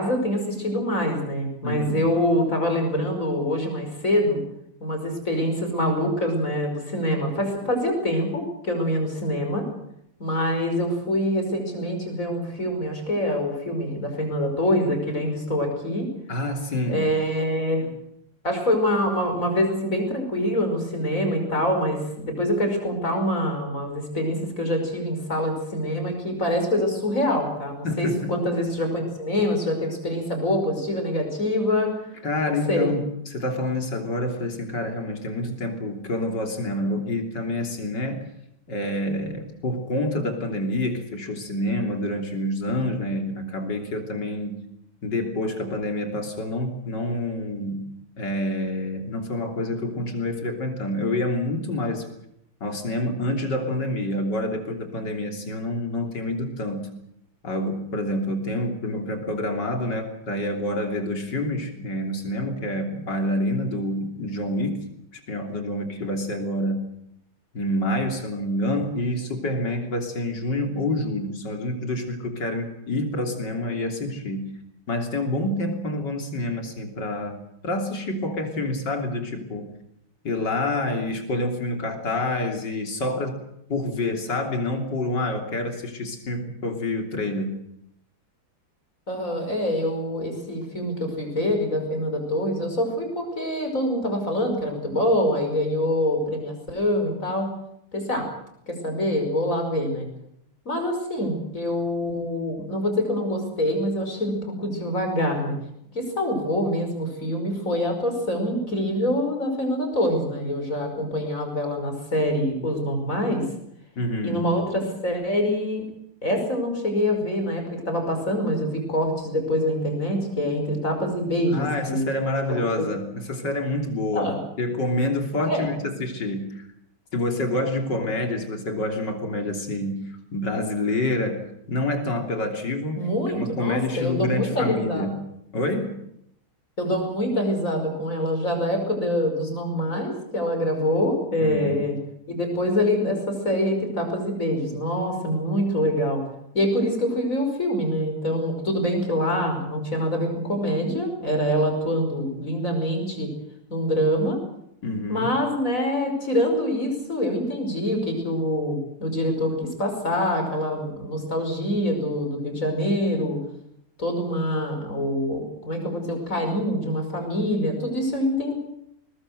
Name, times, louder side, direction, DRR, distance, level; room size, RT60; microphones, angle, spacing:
voice 1, 0.0-4.4 4.8-9.6 10.2-16.1 16.9-17.9 18.4-31.9 32.5-32.9 89.1-97.5 97.9-98.3 98.7-100.1 100.7-105.6 105.9-113.4 114.2-115.8 116.2-122.1 122.5-122.9 124.1-124.4 125.4-125.7 133.0-135.1 136.8-142.0 142.3-146.2 146.5-153.3 153.7-154.4 155.1-163.4 164.0-168.5, equal, 35° left, 4 dB, 5.7 m, -25 dB
voice 2, 1.6-2.1 16.3-17.1 27.8-28.3 32.2-38.2 38.7-44.6 45.0-47.9 48.2-52.1 52.6-56.9 57.4-64.8 65.1-66.9 67.5-74.5 74.9-79.7 80.2-83.4 83.7-87.6 114.0-114.4 121.5-126.6 127.1-133.1 133.3-135.2 135.5-135.9 141.4-141.8 154.8-155.3, left 1 dB, 55° left, 4 dB, 3.8 m, -27 dB
21.5 x 20.5 x 7.9 m, 0.77 s
omnidirectional pair, 2.3 m